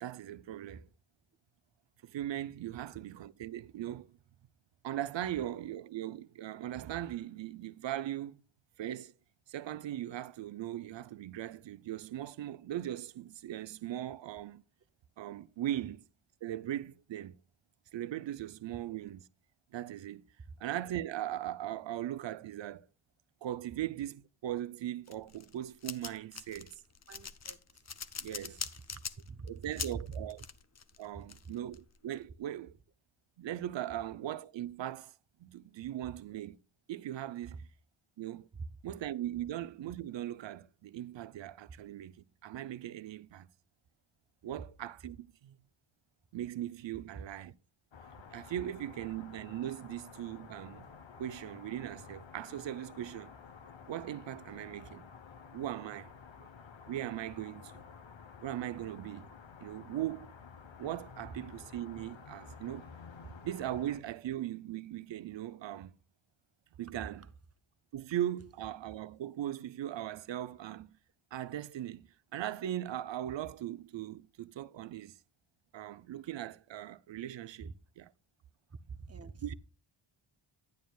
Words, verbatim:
That is a problem. Fulfillment, you have to be contented, you know. Understand your your your uh, understand the, the the value first. Second thing you have to know, you have to be gratitude. Your small small those your sm- uh, small um um wins, celebrate them. Celebrate those your small wins. That is it. Another thing I, I, I- I'll look at is that cultivate this positive or purposeful mindset. Mindset. Yes, a sense of uh, um no wait wait let's look at um what impacts do, do you want to make. If you have this, you know, most time we, we don't most people don't look at the impact they are actually making. Am I making any impact? What activity makes me feel alive? I feel if you can uh, note these two um question within ourselves, ask yourself this question: what impact am I making? Who am I? Where am I going to? Where am I going to be? You know, who, what are people seeing me as? You know, these are ways I feel you, we, we can, you know, um, we can fulfill our, our purpose, fulfill ourselves and our destiny. Another thing I, I would love to to to talk on is um looking at uh relationship. Yeah. Yes.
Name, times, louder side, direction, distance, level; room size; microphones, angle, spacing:
voice 1, 0.0-0.9 2.0-4.1 4.8-8.4 8.8-9.1 9.5-14.6 15.2-16.0 16.4-17.4 17.9-19.3 19.7-20.2 20.6-22.9 23.4-26.7 28.2-28.6 29.4-30.4 31.0-32.8 33.4-35.1 35.4-36.6 36.9-37.7 38.2-38.5 38.8-43.5 44.4-45.6 46.3-47.5 48.3-50.9 51.1-53.3 53.9-55.1 55.5-56.1 56.9-57.8 58.4-59.3 59.6-60.3 60.8-62.9 63.4-66.0 66.8-67.3 67.9-71.0 71.3-75.2 75.7-78.1 79.4-79.5, right 12 dB, 65° right, 0.6 m, -39 dB
sound 1, 25.1-32.2, left 6 dB, 35° left, 0.6 m, -43 dB
voice 2, 27.1-27.6 28.3-28.6 29.3-29.6 29.9-30.0 31.1-31.2 56.4-56.5 61.6-61.7 77.6-77.7 78.9-79.5, right 5 dB, 30° right, 0.7 m, -45 dB
sound 2, 47.9-64.0, left 6 dB, 60° left, 1.1 m, -52 dB
10.5 x 9.2 x 2.3 m
wide cardioid pair, 85°, 50 cm